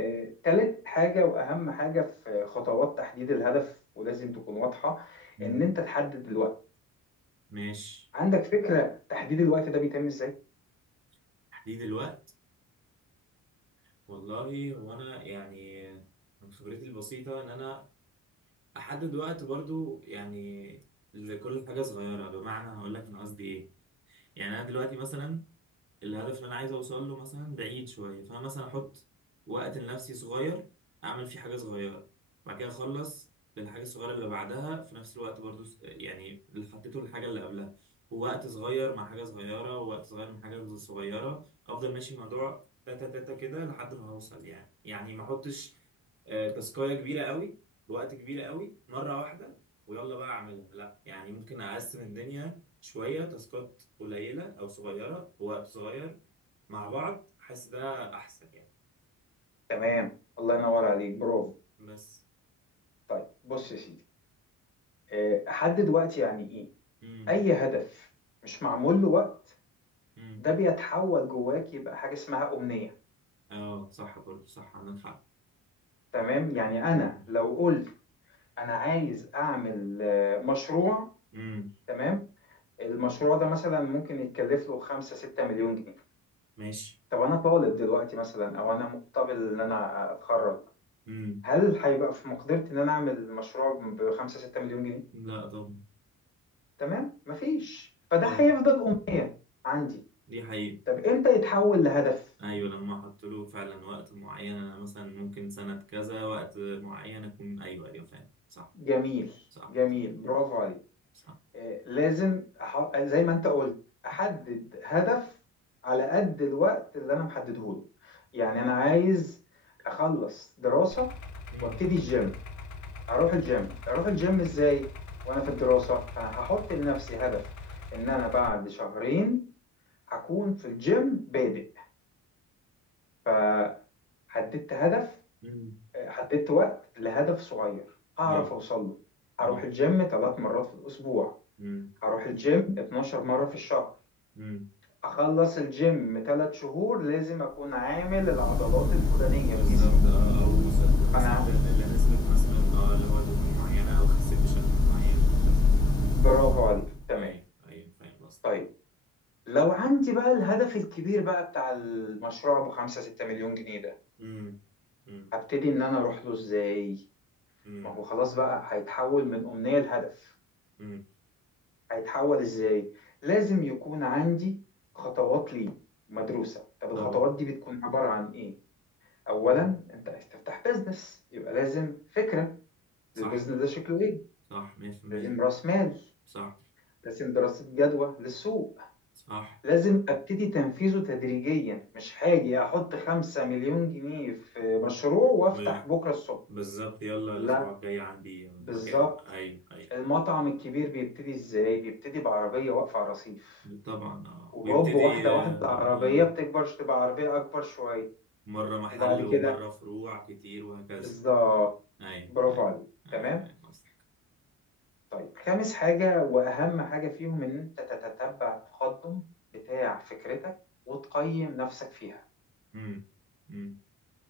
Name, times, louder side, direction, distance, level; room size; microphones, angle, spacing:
voice 1, 0.0-6.6 8.1-10.3 59.7-60.1 60.4-61.5 63.1-64.0 65.1-66.7 67.3-68.1 68.4-69.4 70.4-72.9 76.1-77.9 78.6-81.1 81.9-82.2 82.8-85.9 87.1-90.6 91.4-95.0 96.8-99.3 99.6-100.0 100.9-102.2 108.7-109.4 109.7-110.8 111.5-113.8 114.0-115.3 115.8-119.3 119.8-121.1 121.6-122.3 123.1-124.9 125.2-129.5 130.1-131.8 133.3-133.8 134.3-135.2 135.9-137.8 138.2-138.9 139.4-141.3 142.0-143.9 145.0-149.8 151.1-151.5 156.1-157.3 158.4-158.7 159.5-163.9 165.3-167.0 167.8-170.3 171.9-172.9 173.2-174.6 174.9-175.7 176.1-178.5 179.3-182.5 183.1-184.2 185.1-186.0 187.0-188.9 189.6-196.4 197.4-197.7 198.6-199.1 199.9-203.6 204.5-208.1 208.9-209.5 211.0-211.7 212.3-212.8 213.1-213.5 215.1-219.2 219.5-220.5 220.9-222.2, left 3 dB, 35° left, 1.2 m, -28 dB
voice 2, 7.5-8.1 11.5-12.2 14.1-16.0 16.4-17.9 18.7-20.8 21.1-23.6 24.1-25.4 26.0-29.0 29.5-30.7 31.0-32.0 32.5-33.2 33.6-37.7 38.1-45.8 46.3-47.6 47.9-49.6 49.9-53.7 54.0-56.2 56.7-58.6 61.8-62.2 67.0-67.3 70.2-70.4 73.5-75.2 76.9-77.2 81.3-81.7 86.6-87.0 91.1-91.4 95.1-95.8 98.2-98.4 100.3-100.8 102.4-108.7 109.6-109.7 111.3-111.4 121.5-121.8 135.4-135.7 138.2-138.5 139.4-139.6 141.6-141.9 144.3-144.7 149.5-155.6 157.1-158.4 164.2-164.6 165.1-165.3 167.6-168.0 170.8-171.0 176.9-177.2 179.5-179.6 183.1-183.4 184.5-185.3 186.3-186.5 189.3-189.6 194.8-195.0 195.5-195.8 196.5-199.9 203.6-206.3 208.5-211.1 212.0-212.6 213.1-213.7 222.7-223.0 223.5-223.8, right 2 dB, 40° right, 0.7 m, -38 dB
Idling, 120.9-128.5, left 3 dB, 65° left, 0.6 m, -42 dB
sound 1, 147.9-157.1, left 3 dB, 15° left, 0.6 m, -23 dB
3.8 x 2.9 x 2.5 m
cardioid pair, 145°, 32 cm